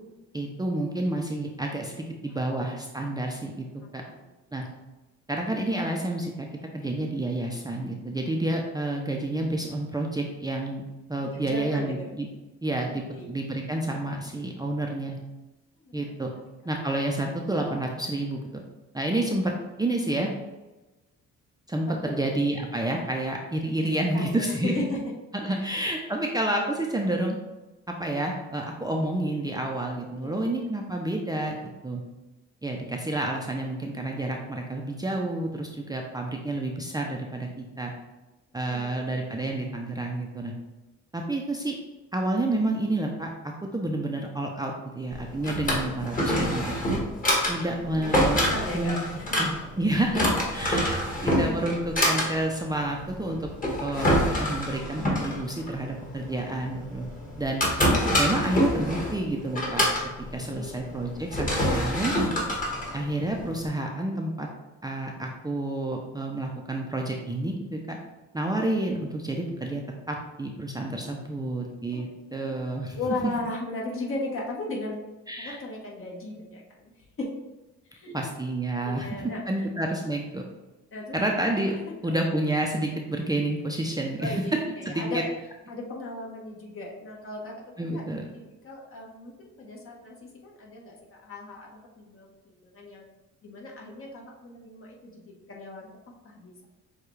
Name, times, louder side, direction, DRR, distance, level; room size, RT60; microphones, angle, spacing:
voice 1, 0.3-3.7 3.9-4.0 4.5-4.7 5.3-6.5 6.7-10.8 11.1-12.3 12.6-15.2 15.9-16.3 16.7-18.6 18.9-19.5 19.8-20.3 21.7-24.9 25.3-27.4 27.9-31.6 31.8-32.0 32.6-37.5 37.8-37.9 38.5-40.5 41.1-41.7 42.1-47.0 47.5-48.4 48.7-49.0 49.4-51.0 51.2-53.5 53.8-57.1 57.4-57.7 58.2-59.9 60.3-62.1 62.9-64.5 64.8-68.0 68.3-73.3 75.3-75.6 78.1-80.4 81.1-81.8 82.0-85.2 87.8-88.3, right 1 dB, 15° right, 0 dB, 0.5 m, -29 dB
voice 2, 11.3-12.1 13.0-13.3 15.8-16.4 22.0-22.2 23.8-23.9 24.1-25.0 25.5-25.8 30.2-30.5 38.7-39.3 47.7-49.0 60.3-60.8 71.9-72.5 72.9-75.0 75.4-76.9 77.2-77.3 77.9-78.3 78.8-79.7 80.9-81.4 81.9-82.0 84.2-85.3 85.7-88.0 88.3-91.7 92.0-93.0 93.4-95.9 96.2-96.7, left 2 dB, 45° left, -2 dB, 1.3 m, -37 dB
Drawer open or close, 45.1-63.7, equal, 25° left, 1.5 m, -27 dB
6.8 x 2.3 x 3.2 m, 1.1 s
cardioid pair, 90°, 30 cm